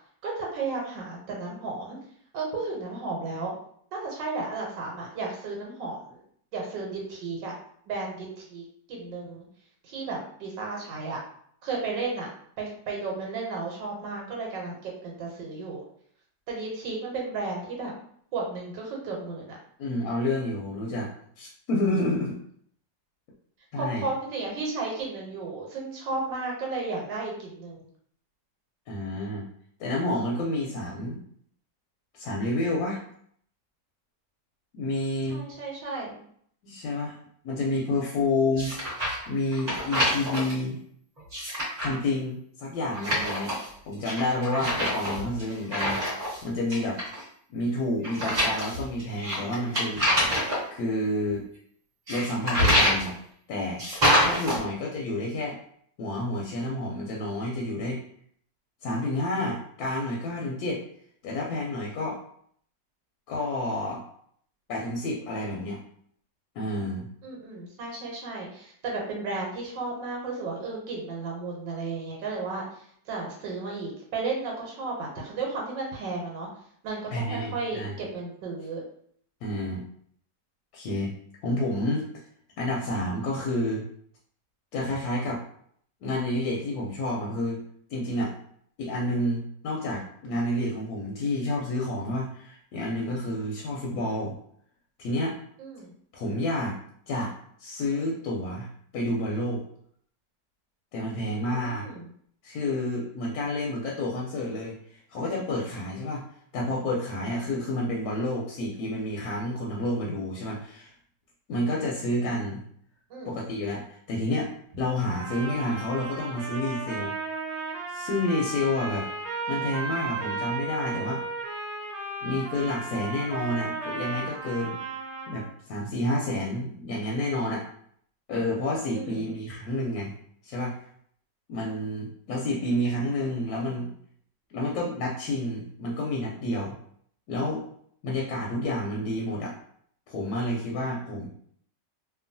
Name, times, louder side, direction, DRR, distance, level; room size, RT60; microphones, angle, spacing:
voice 1, 0.2-2.0 2.3-3.5 3.9-6.2 6.5-7.5 7.9-8.6 8.9-9.5 9.8-11.2 11.6-12.3 12.6-15.8 16.5-17.9 18.3-19.6 23.8-27.8 35.3-36.2 54.5-54.7 67.2-76.5 76.8-78.8 95.6-96.0 101.3-102.1 113.1-113.3 128.9-129.3, right 3 dB, 90° right, -1 dB, 1.4 m, -34 dB
voice 2, 19.8-22.4 23.7-24.1 28.9-29.5 29.8-31.2 32.1-33.0 34.7-35.4 36.6-37.2 37.4-38.7 39.3-40.8 41.8-43.6 43.9-47.0 47.5-50.0 50.7-51.4 52.1-53.1 53.5-53.8 54.2-55.6 56.0-58.0 58.8-60.8 61.2-62.2 63.3-64.0 64.7-65.8 66.5-67.1 77.1-77.9 79.4-79.8 80.7-81.1 81.4-82.1 82.6-83.8 84.7-85.4 86.0-87.6 87.9-88.3 88.8-94.4 95.0-95.3 96.1-96.8 97.1-97.3 97.6-98.7 98.9-99.6 100.9-101.8 102.4-106.2 106.5-110.9 111.5-112.6 113.2-114.5 114.8-117.1 117.9-119.1 119.5-121.2 122.2-124.8 125.3-127.7 128.3-130.1 130.4-130.8 131.5-133.9 134.5-136.8 137.3-137.6 138.0-139.5 140.1-141.3, left 1 dB, 70° left, -2 dB, 1.0 m, -29 dB
sound 1, 38.6-39.2 39.5-40.5 41.2-41.9 42.9-43.7 44.0-46.4 46.7-47.2 48.0-50.6 52.1-53.1 53.8-54.6, equal, 30° right, 1.0 m, -26 dB
Trumpet, 115.1-125.5, right 3 dB, 70° right, 1.3 m, -34 dB
2.9 x 2.2 x 2.6 m, 0.63 s
omnidirectional pair, 1.9 m